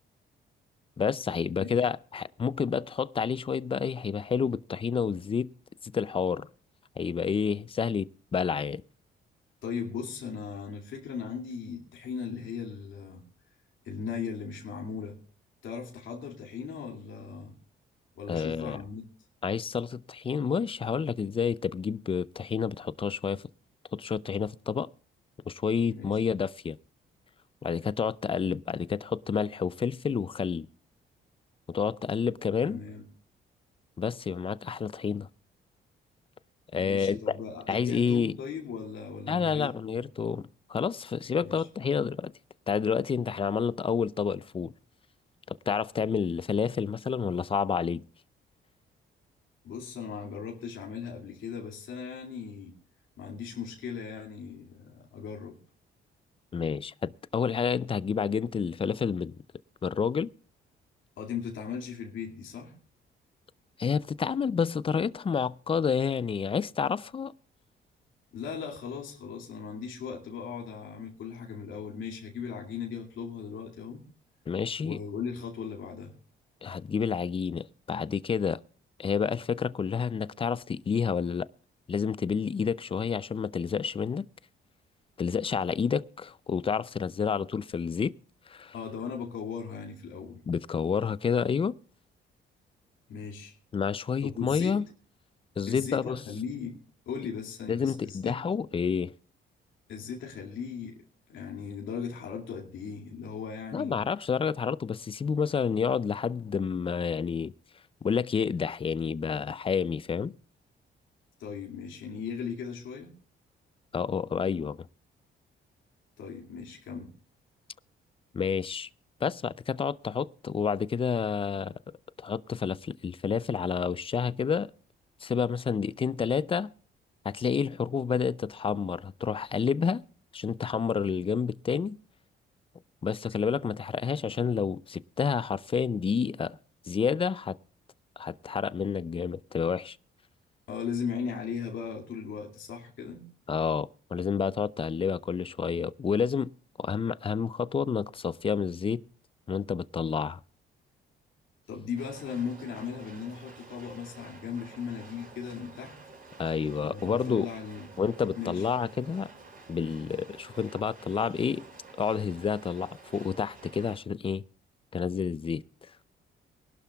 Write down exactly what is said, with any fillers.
بس هيبقى كده ح- ممكن بقى تحط عليه شوية بقى ايه، هيبقى حلو بالطحينة والزيت، زيت الحار، هيبقى ايه سهل يتبلع يعني. طيب بص، انا انا الفكره انا عندي طحينه اللي هي ال- النية اللي مش معموله. تعرف تحضر طحينه ولا ولا اشوفها على آه النت؟ عايز سلطة طحين، ماشي هقول لك ازاي. انت بتجيب طحينة بتحطها شوية في، تحط شوية طحينة في الطبق وشوية ماشي. مية دافية، وبعد كده تقعد تقلب، بعد كده تحط ملح وفلفل وخل وتقعد تقلب كمان. تمام. بس يبقى معاك أحلى طحينة. آه ماشي، انت طب عايز اديها توم ايه؟ طيب ولا ولا لا من لا لا غير؟ من غير توم خلاص، ف- سيبك بقى من ماشي. الطحينة دلوقتي. تعال دلوقتي، انت احنا عملنا أول طبق الفول. طب تعرف تعمل فلافل مثلا ولا صعب عليك؟ بص انا ما جربتش اعملها قبل كده، بس انا يعني ما عنديش مشكله يعني اجرب. ماشي، هت... أول حاجة انت هتجيب عجينة الفلافل من من الراجل. اه، دي ما بتتعملش في البيت دي صح؟ هي بتتعمل بس طريقتها معقدة يعني، عايز تعرفها؟ لا لا، خلاص خلاص، انا ما عنديش وقت بقى اقعد اعمل كل حاجه من الاول. ماشي، هجيب العجينه دي هطلبها دلوقتي اهو. ماشي. وقول لي الخطوه اللي بعدها. هتجيب العجينة بعد كده، هي بقى الفكرة كلها انك تعرف تقليها ولا لأ. لازم تبل ايدك شوية عشان ما تلزقش منك، تلزقش على ايدك، وتعرف تنزلها على طول في الزيت. اه، ده وانا بكورها يعني في الاول؟ بتكورها كده، ايوه، ماشي. مع شوية طب مية. والزيت؟ الزيت بقى الزيت بص، هخليه، قول لي بس ثانيه، لازم بس الزيت تقدحه ايه. الزيت اخليه يعني درجه حرارته قد ايه اللي هو لا ما يعني؟ اعرفش درجة حرارته، بس سيبه مثلا يقعد لحد ما يعني، بقول لك يقدح يعني يبقى حامي، فاهم؟ طيب ماشي، يعني يغلي كده شويه. اه اه آه، ايوه. طيب ماشي، كمل. ماشي، بس بعد كده تقعد تحط، وبعد كده تحط فلافل، الفلافل على وشها كده، تسيبها مثلا دقيقتين تلاتة. هتلاقي الحروف بدأت تتحمر، هتروح قلبها عشان تحمر الجنب التاني. بس خلي بالك ما تحرقهاش، عشان لو سبتها حرفيا دقيقة زيادة هت... هتحرق منك جامد، تبقى وحشة. اه، لازم يعيني عليها بقى طول الوقت صح كده؟ اه، ولازم بقى تقعد تقلبها كل شوية، ولازم، أهم أهم خطوة إنك تصفيها من الزيت وأنت بتطلعها. طب دي مثلا ممكن اعملها بان انا احط طبق مثلا على الجنب فيه مناديل كده من تحت ايوه، وبرضو وافضلع ال... وانت ماشي. بتطلعها كده بال... شوف انت بقى تطلعها بايه، اقعد هزها، طلعها فوق وتحت كده عشان ايه، تنزل الزيت.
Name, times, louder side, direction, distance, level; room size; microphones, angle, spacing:
voice 1, 1.0-5.5 5.8-6.5 7.0-8.8 18.3-18.8 19.4-23.4 24.0-24.9 25.5-26.8 27.6-30.7 31.7-32.8 34.0-35.3 36.7-37.4 37.7-38.4 39.3-42.3 42.7-44.7 45.5-48.0 56.5-59.4 59.8-60.3 63.8-67.3 74.5-75.0 76.6-78.6 79.0-81.5 81.9-84.2 85.2-88.1 88.5-88.7 90.5-91.8 93.7-94.8 95.6-96.2 97.7-99.1 103.7-107.5 108.0-110.3 113.9-114.9 118.3-118.9 119.2-121.8 122.2-124.7 125.2-126.7 127.2-130.0 130.3-132.0 133.0-136.6 136.9-137.6 138.2-140.0 143.5-146.5 146.8-149.0 149.5-150.4 156.4-157.5 158.0-159.3 159.7-161.7 162.0-164.4 164.9-165.6, left 6 dB, 25° left, 0.5 m, -29 dB
voice 2, 9.6-13.2 13.8-15.2 15.6-17.6 18.2-19.1 25.8-26.2 32.6-33.0 36.8-39.9 41.4-41.7 49.6-52.8 53.2-55.6 61.2-62.8 68.3-74.0 74.8-76.1 88.7-90.4 93.1-93.6 94.2-94.8 95.7-98.4 99.9-101.0 101.3-104.0 111.4-113.1 116.2-117.1 140.7-143.3 151.7-156.0 156.8-157.9 158.3-158.7, left 6 dB, 80° left, 2.3 m, -38 dB
sound 1, 152.0-164.0, right 3 dB, 45° right, 5.2 m, -50 dB
23.5 x 12.0 x 2.3 m
cardioid pair, 90°, 20 cm